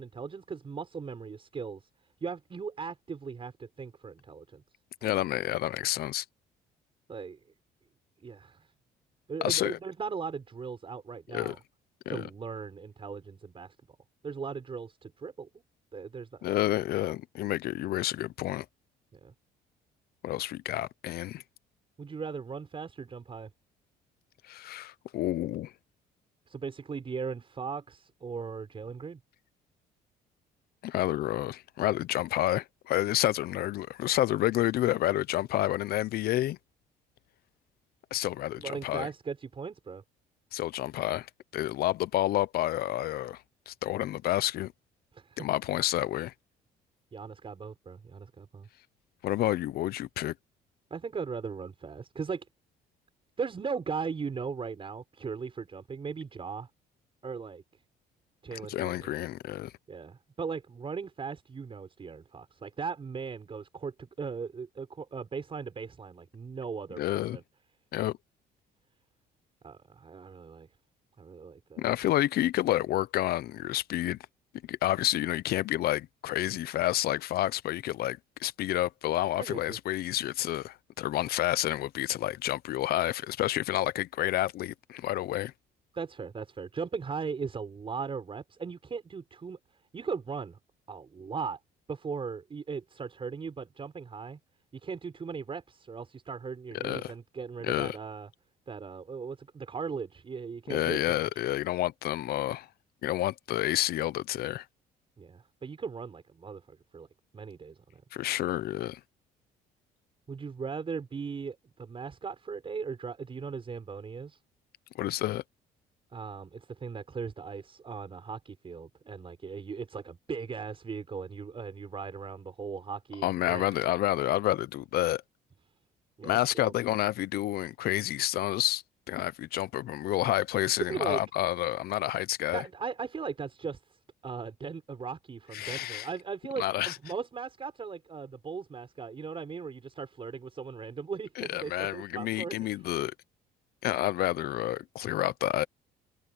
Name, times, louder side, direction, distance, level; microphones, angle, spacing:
voice 1, 0.0-1.9 2.2-4.6 5.0-5.1 7.1-7.4 8.2-8.7 9.3-11.6 12.1-13.8 14.2-15.5 15.9-16.6 19.1-19.3 22.0-23.5 26.5-29.2 38.6-40.0 45.1-45.5 47.1-48.7 50.9-52.5 53.4-56.7 57.2-57.6 58.4-59.1 59.9-67.4 69.6-70.7 71.2-71.8 79.4-79.8 85.9-89.6 89.9-90.6 90.9-91.6 91.9-94.4 94.7-98.3 98.7-101.4 105.2-107.1 107.3-108.0 110.3-114.4 116.1-123.6 126.2-126.7 130.8-131.2 132.5-142.8, right 5 dB, 30° right, 5.8 m, -38 dB
voice 2, 5.0-6.2 9.4-9.8 11.3-11.5 12.1-12.2 16.4-18.6 20.2-21.4 24.5-25.7 30.8-36.6 38.1-39.1 40.5-41.3 41.5-43.4 43.7-44.7 45.4-46.3 49.2-50.3 58.5-59.7 67.0-67.4 67.9-68.2 71.8-74.2 74.7-85.5 96.7-97.1 97.6-98.0 100.7-102.7 103.0-104.6 108.1-109.0 115.0-115.4 123.2-125.2 126.2-132.6 135.5-136.1 136.6-137.0 141.4-143.1 143.8-145.6, left 14 dB, 65° left, 0.7 m, -29 dB
cardioid pair, 110°, 17 cm